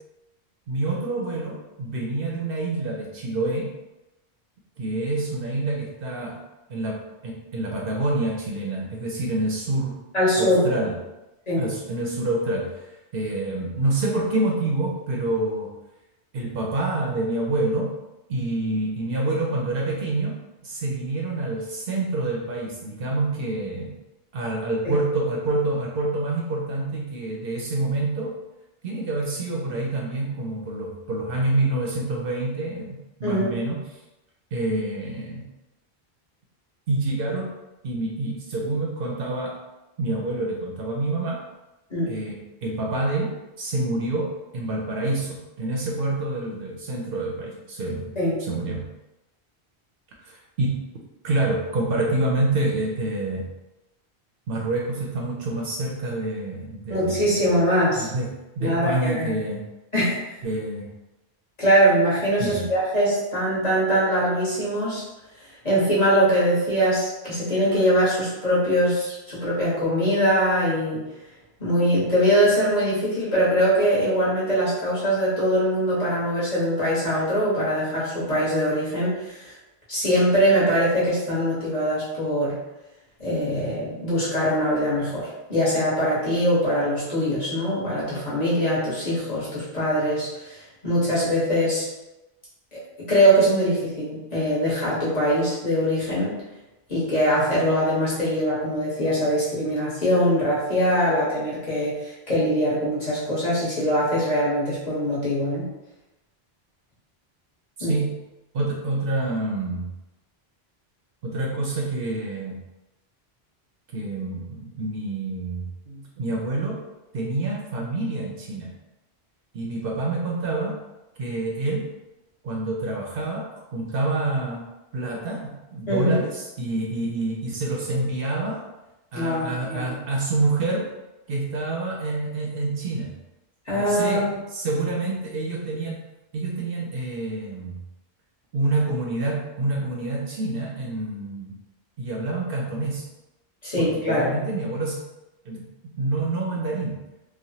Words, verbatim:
Mi otro abuelo venía de una isla de Chiloé, que es una isla que está en la, en, en la Patagonia chilena, es decir, en el sur Al sur, austral, al sí. en el sur austral. Eh, no sé por qué motivo, pero el papá de mi abuelo y, y mi abuelo cuando era pequeño se vinieron al centro del país, digamos que al, al Sí. puerto, al puerto, al puerto más importante que de ese momento tiene que haber sido por ahí también como por los, por los años mil novecientos veinte, más o Ujú. menos. Eh, y llegaron, y, mi- y según me contaba mi abuelo, le contaba a mi mamá, Mm. eh, el papá de él se murió en Valparaíso, en ese puerto del, del centro del país, se, se Sí. murió. Y claro, comparativamente, eh, eh, Marruecos está mucho más cerca de, de- Muchísimo más. de- de Nada que España ver. que, que, Claro, me imagino esos que- viajes tan, tan, tan larguísimos. Encima lo que decías, que se tienen que llevar sus propios, su propia comida y muy, debió de ser muy difícil, pero creo que igualmente las causas de todo el mundo para moverse de un país a otro o para dejar su país de origen siempre me parece que están motivadas por eh, buscar una vida mejor, ya sea para ti o para los tuyos, ¿no? Para tu familia, tus hijos, tus padres. Muchas veces creo que es muy difícil eh, dejar tu país de origen y que hacerlo además te lleva, como decías, a discriminación racial, a tener que, que lidiar con muchas cosas y si lo haces realmente es por un motivo, ¿no? Mm. sí, otra, otra, otra cosa que que mi, mi abuelo tenía familia en China y mi papá me contaba que él cuando trabajaba juntaba plata, Ujú. dólares y, y- y- y se los enviaba a, Ah, a- bien. a- a su mujer que estaba en, en- en China. No Ah, sé, seguramente ellos tenían, ellos tenían eh, una comunidad, una comunidad china en- y hablaban cantonés, sí, porque claro. realmente mi abuelo no, no mandarín.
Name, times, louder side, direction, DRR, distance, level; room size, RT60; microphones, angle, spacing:
voice 1, 0.7-3.7 4.8-6.4 6.7-10.0 10.4-11.0 11.6-15.7 16.3-18.0 18.3-24.0 24.3-28.4 28.8-33.8 34.5-35.5 36.9-37.5 37.8-39.6 40.0-41.4 42.1-48.1 48.4-48.9 50.2-50.8 51.2-53.5 54.5-57.5 58.0-59.7 60.4-60.9 62.4-62.6 107.8-108.2 108.5-109.9 111.2-112.6 113.9-116.8 117.1-118.7 119.5-120.8 121.2-121.9 122.4-124.6 124.9-128.6 129.1-130.9 131.3-133.2 133.7-136.0 136.3-137.8 138.5-141.5 142.0-143.1 143.8-145.0 145.5-145.7 146.0-147.0, right 2 dB, 65° right, -2 dB, 0.7 m, -27 dB
voice 2, 10.1-10.6 11.5-11.7 24.8-24.9 33.2-33.6 41.9-42.2 48.2-48.4 56.9-58.1 58.6-59.3 59.9-60.4 61.6-65.0 65.6-71.0 71.6-79.5 79.9-82.6 83.2-91.9 93.0-96.3 96.9-105.7 107.8-107.9 125.9-126.2 129.1-129.9 133.7-134.3 143.6-144.4, equal, 40° left, -9 dB, 1.2 m, -22 dB
3.1 x 2.1 x 2.7 m, 1.0 s
omnidirectional pair, 1.1 m